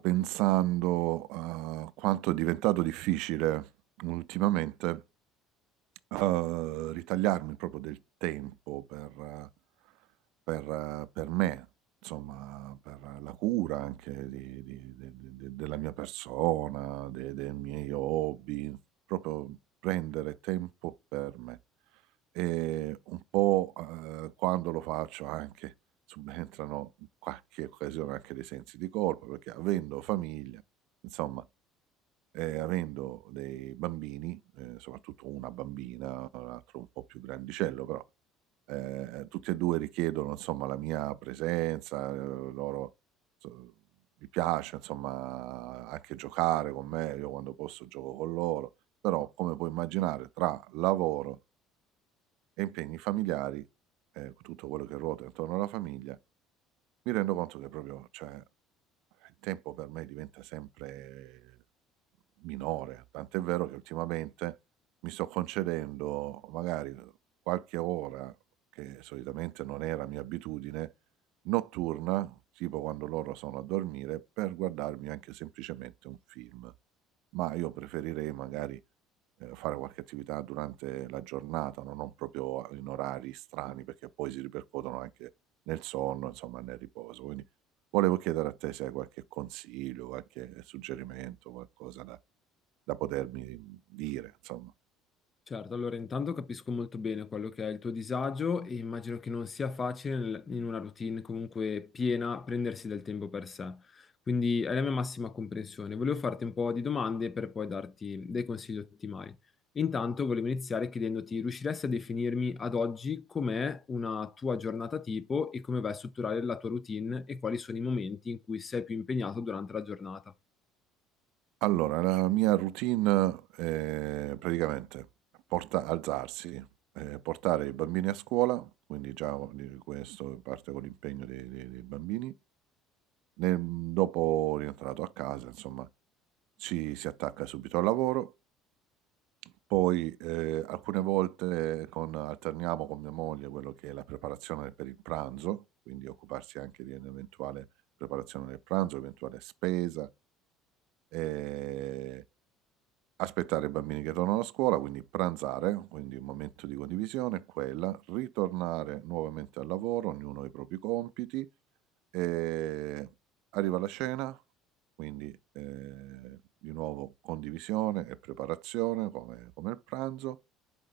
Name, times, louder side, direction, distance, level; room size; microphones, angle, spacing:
voice 1, 0.0-3.7 4.0-5.0 6.1-9.5 10.5-11.7 12.0-18.8 19.1-19.6 19.8-21.6 22.3-25.7 26.1-26.9 27.2-30.6 31.0-31.4 32.3-38.0 38.7-42.9 43.4-43.7 44.3-48.7 49.0-51.4 52.6-53.6 54.2-56.2 57.1-58.4 59.4-61.4 62.4-64.6 65.0-67.1 67.5-68.3 68.8-70.9 71.4-76.7 77.3-78.8 79.4-85.3 85.7-87.4 87.9-92.2 92.9-94.7 121.6-125.1 125.5-126.7 127.0-132.4 133.4-135.9 136.6-138.3 139.7-147.7 148.0-150.1 151.1-152.2 153.2-161.5 162.1-163.1 163.5-164.4 165.0-170.4, right 17 dB, 75° right, 0.3 m, -33 dB
voice 2, 95.5-103.8 104.3-109.3 109.8-120.2, left 5 dB, 30° left, 0.5 m, -33 dB
6.6 x 4.2 x 3.9 m
supercardioid pair, 105°, 0 cm